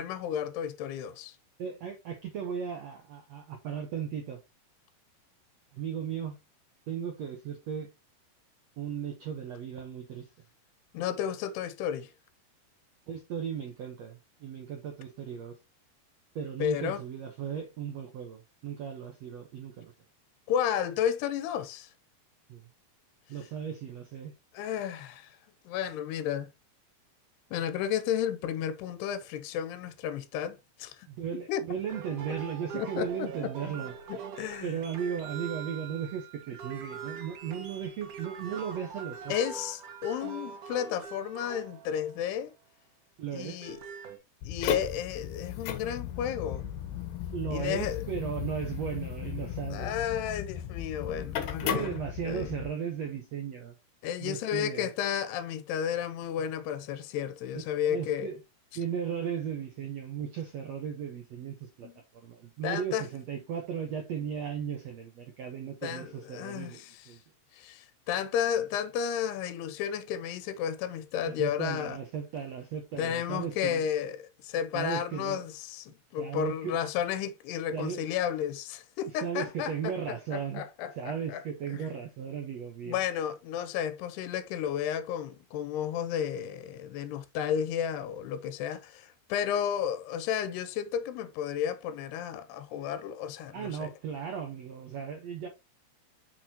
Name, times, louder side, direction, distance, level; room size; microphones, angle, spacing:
voice 1, 0.0-1.4 10.9-12.1 16.6-17.0 20.5-21.9 24.5-25.3 25.7-26.5 27.5-31.1 31.5-31.7 32.7-33.5 34.1-34.8 39.3-42.5 43.3-43.8 44.4-46.7 47.5-48.1 49.7-51.9 52.2-52.5 54.0-58.3 61.8-61.9 62.6-63.1 65.8-66.9 67.5-72.0 73.0-81.4 82.9-93.9, left 9 dB, 90° left, 2.8 m, -32 dB
voice 2, 1.6-4.4 5.7-6.4 6.9-7.9 8.8-10.3 13.1-15.6 16.3-19.9 22.5-22.7 23.3-24.3 31.1-33.9 34.6-39.4 43.2-43.6 47.3-49.9 51.6-53.8 54.2-54.9 57.9-58.4 58.7-67.2 71.2-73.9 74.7-75.4 76.2-76.8 77.7-78.0 79.2-80.6 80.9-83.0 93.5-95.5, right 7 dB, 80° right, 1.5 m, -36 dB
sound 1, 31.9-42.4 43.4-44.2, right 7 dB, 60° right, 2.5 m, -43 dB
sound 2, 44.4-52.7, left 9 dB, 65° left, 2.4 m, -36 dB
6.3 x 6.3 x 2.8 m
omnidirectional pair, 4.7 m